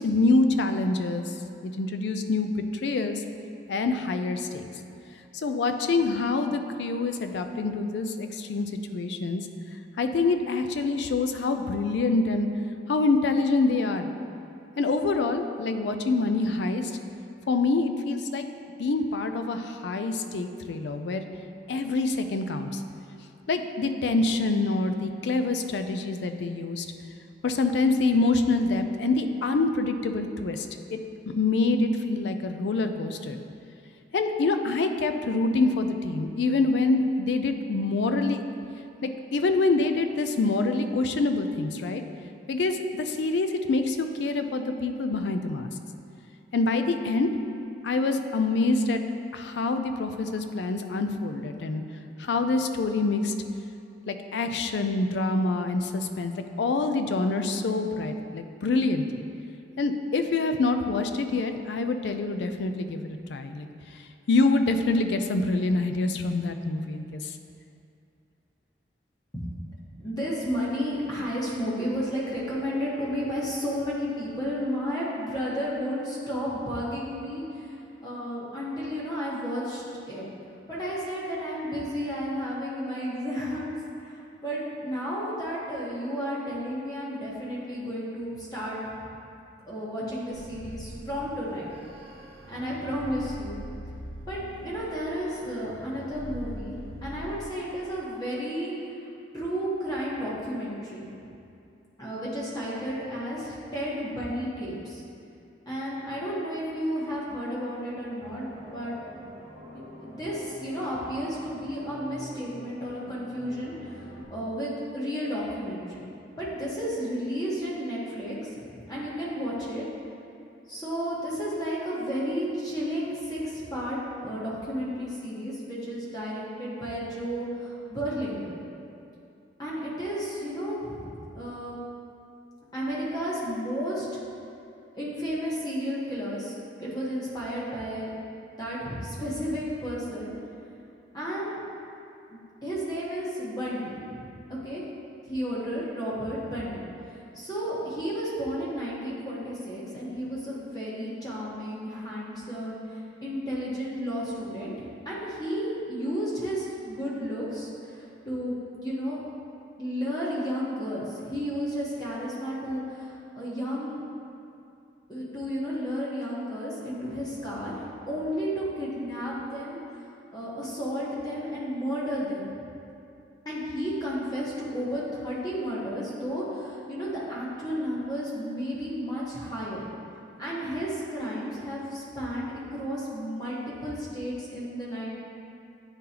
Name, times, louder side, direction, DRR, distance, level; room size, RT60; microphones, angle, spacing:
voice 1, 0.0-1.3 1.6-3.2 3.7-4.7 5.3-9.5 10.0-12.5 12.9-14.1 14.8-16.9 17.5-18.5 18.8-21.2 21.7-22.8 23.5-26.9 27.4-31.0 31.3-33.4 34.1-38.4 39.0-42.0 42.5-45.7 46.5-47.3 47.8-49.0 49.3-51.8 52.2-53.3 54.1-59.2 59.8-63.7 63.9-64.0 64.3-67.4, left 3 dB, 75° left, 7 dB, 0.4 m, -26 dB
voice 2, 70.0-77.7 78.0-80.2 80.7-88.8 89.6-91.7 92.5-93.6 94.3-96.7 97.0-98.7 99.3-101.1 102.0-105.0 105.7-108.4 108.7-108.9 109.7-116.1 116.4-119.8 120.7-128.5 129.6-131.8 132.7-134.2 135.0-136.5 136.8-138.1 138.6-140.3 141.1-141.6 142.3-144.8 145.3-159.2 159.8-164.0 165.1-169.8 170.3-172.5 173.4-179.8 180.4-185.1, equal, 20° left, -7 dB, 1.2 m, -32 dB
sound 1, 90.3-97.4, equal, 60° right, 0.7 m, -42 dB
sound 2, 108.2-114.2, right 1 dB, 15° right, 1.0 m, -45 dB
9.6 x 3.8 x 2.8 m, 2.6 s
head